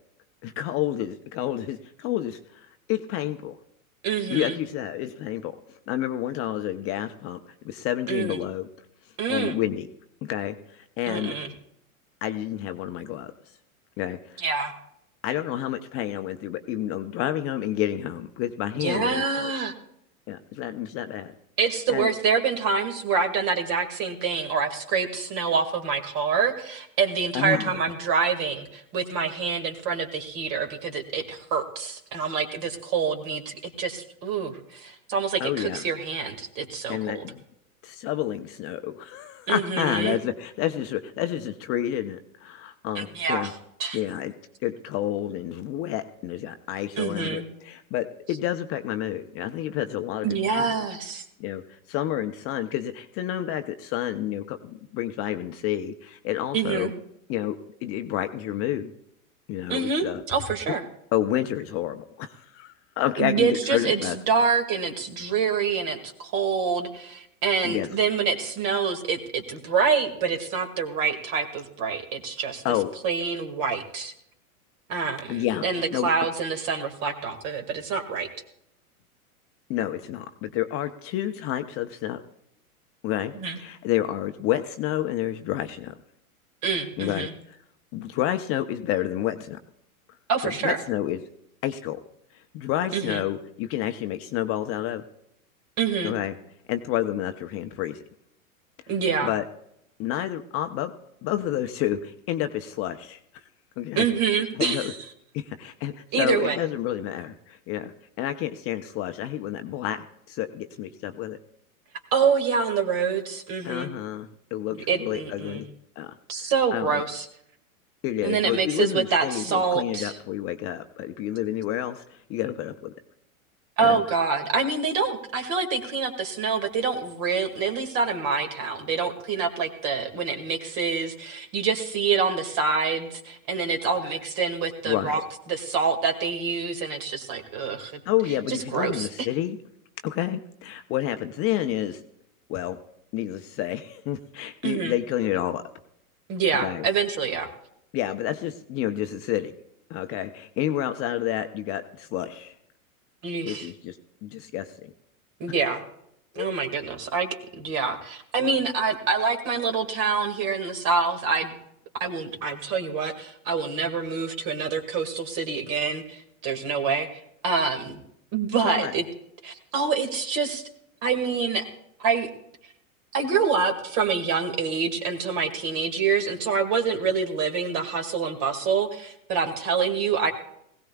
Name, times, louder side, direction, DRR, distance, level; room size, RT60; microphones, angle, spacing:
voice 1, 0.4-3.6 4.3-5.6 5.9-7.4 7.6-8.7 9.3-9.9 10.2-11.3 12.2-13.3 14.0-14.4 15.2-19.5 20.3-21.3 21.9-22.1 27.3-27.8 35.4-35.8 36.9-37.4 37.8-43.5 43.9-44.3 44.6-50.7 51.4-56.9 57.3-58.9 59.5-60.2 61.1-64.2 67.6-67.9 72.6-72.9 75.3-76.1 79.7-82.2 83.0-85.9 87.0-87.3 87.9-89.6 90.4-91.2 91.6-92.0 92.5-95.0 96.0-96.3 96.7-98.0 99.2-99.5 100.0-100.9 101.2-103.2 103.8-104.0 104.3-104.9 105.3-107.9 108.2-111.4 113.6-115.7 116.0-116.1 116.4-117.0 118.0-122.0 122.3-122.9 123.8-124.0 134.8-135.2 138.1-139.6 140.0-142.0 142.5-142.8 143.1-145.6 146.6-146.9 147.9-149.5 149.9-152.5 153.4-154.9 156.3-156.5 168.6-168.9, left 12 dB, 30° left, 8 dB, 0.7 m, -29 dB
voice 2, 4.0-4.6 8.1-8.4 9.2-9.6 11.1-11.5 14.4-14.7 18.8-19.7 21.6-37.2 39.5-40.2 43.0-43.5 43.8-44.0 47.0-47.5 50.2-51.2 56.5-56.9 59.7-60.8 63.2-72.6 73.0-74.1 74.9-78.3 83.3-83.6 86.6-87.3 90.3-90.8 92.9-93.2 95.8-96.1 98.9-99.3 104.0-105.0 106.1-106.6 112.1-113.9 114.7-115.6 116.3-117.3 118.2-120.1 123.8-135.2 135.5-138.0 138.5-139.3 144.6-144.9 146.3-147.5 153.2-153.7 155.4-155.8 156.4-157.3 157.6-161.5 162.0-167.1 167.4-168.0 168.3-169.1 169.4-170.7 171.0-171.6 172.0-172.3 173.1-180.3, right 5 dB, 45° right, 6 dB, 2.1 m, -26 dB
20.0 x 16.5 x 2.3 m, 0.75 s
hypercardioid pair, 110°, 43 cm